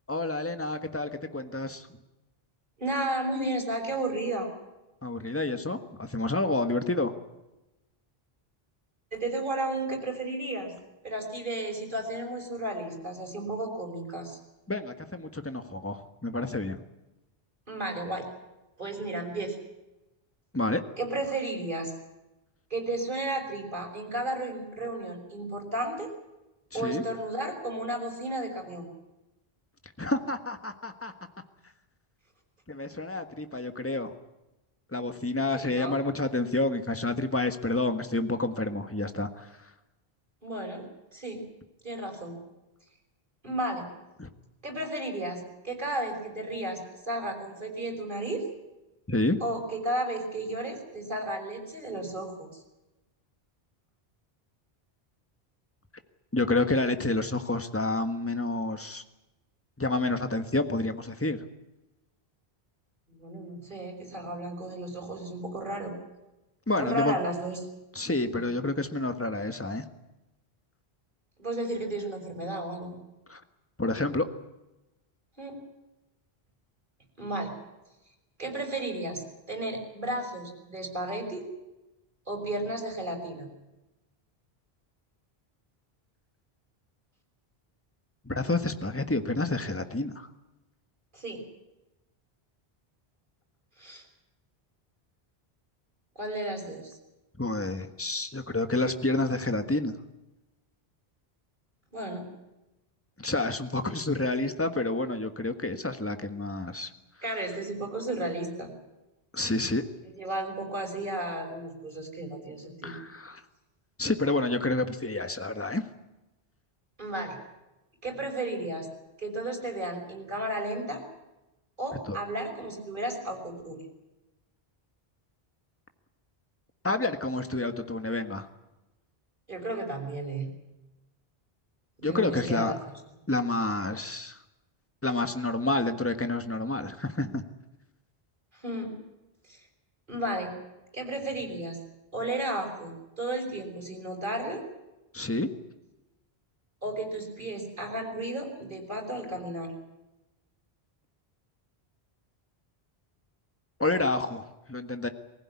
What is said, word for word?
Hola Elena, ¿qué tal? ¿Qué te cuentas? Nada, muy bien, estaba aquí aburrida. ¿Aburrida y eso? ¿Hacemos algo divertido? ¿Te apetece jugar a un que preferirías? Pero así de situaciones muy surrealistas, así un poco cómicas. Venga, que hace mucho que no juego. Me parece bien. Vale, guay. Pues mira, empiezo. Vale. ¿Qué preferirías? ¿Que te suene la tripa en cada reu- reunión importante o Sí. estornudar como una bocina de camión? Que me suena la tripa, yo creo. La bocina Sí, sería llamar ¿no? mucho la atención. Y que suena la tripa es, perdón, que estoy un poco enfermo y ya está. Bueno, sí, tienes razón. Vale. ¿Qué preferirías? ¿Que cada vez que te rías salga confeti de tu nariz Sí. o que cada vez que llores te salga leche de los ojos? Yo creo que la leche de los ojos da menos... llama menos la atención, podríamos decir. Bueno, no sé, que salga blanco de los ojos es un poco raro. Son Bueno, digo, raras las dos. sí, pero yo creo que es menos rara esa, ¿eh? Puedes decir que tienes una enfermedad o algo. Por ejemplo. Mm, Vale. ¿Qué preferirías? ¿Tener brazos de espagueti o piernas de gelatina? Brazos de espagueti o piernas de gelatina. Sí. ¿Cuál de las dos? Pues yo creo que las piernas de gelatina. Bueno, O sea, es un poco surrealista, pero bueno, yo creo que esa es la que más... claro, este es un poco surrealista. Sí, sí. Me lleva un poco así a unas cosas que no tienen sentido. Sí, pero bueno, yo creo que preferiría esa, la verdad, ¿eh? Vale. ¿Qué preferirías? ¿Que todos te vean en cámara lenta o Esto. hablar como si tuvieras autotune? Hablar como estudia autotune, venga. Yo creo que también, ¿eh? Yo creo que es Demasiado la, gracioso. la más... la más normal dentro de que no es normal. Hmm. Vale, ¿qué preferirías? ¿Oler a ajo todo el tiempo sin notarlo ¿Sí? o que tus pies hagan ruido de pato al caminar? Oler a ajo, lo intenté.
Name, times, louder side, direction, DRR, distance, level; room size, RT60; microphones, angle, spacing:
voice 1, 0.1-1.9 5.0-7.1 14.7-16.8 20.5-20.8 26.7-27.0 30.0-31.1 32.7-34.1 34.9-39.5 44.2-44.3 49.1-49.4 56.3-59.0 59.8-61.4 66.7-67.1 67.9-69.9 73.3-73.4 73.8-74.3 88.2-90.3 97.4-100.0 103.2-106.9 109.3-109.8 112.8-113.4 114.0-115.8 122.1-122.2 126.8-128.5 132.0-132.7 133.3-134.4 135.0-137.5 145.1-145.5 153.8-155.1, left 2 dB, 15° left, 8 dB, 1.5 m, -29 dB
voice 2, 2.8-4.5 9.1-10.7 11.0-14.4 17.7-18.3 18.8-19.6 21.0-21.9 22.7-26.1 26.7-28.9 35.6-36.0 40.4-40.8 41.1-41.4 41.8-42.4 43.4-43.9 44.6-46.8 47.1-48.5 49.4-52.6 63.1-65.9 66.8-67.6 68.3-68.4 71.4-72.9 75.4-75.6 77.2-77.5 78.4-81.4 82.3-83.5 91.1-91.4 93.8-94.0 96.2-97.0 101.9-102.3 107.2-108.7 110.0-112.9 117.0-117.4 118.0-118.9 119.2-121.0 121.8-123.9 129.5-130.5 132.0-132.8 138.5-138.9 139.5-139.7 140.1-140.5 140.9-141.8 142.1-144.6 146.8-149.7, right 1 dB, 50° right, 1 dB, 6.1 m, -33 dB
24.0 x 16.0 x 9.8 m, 0.99 s
omnidirectional pair, 1.1 m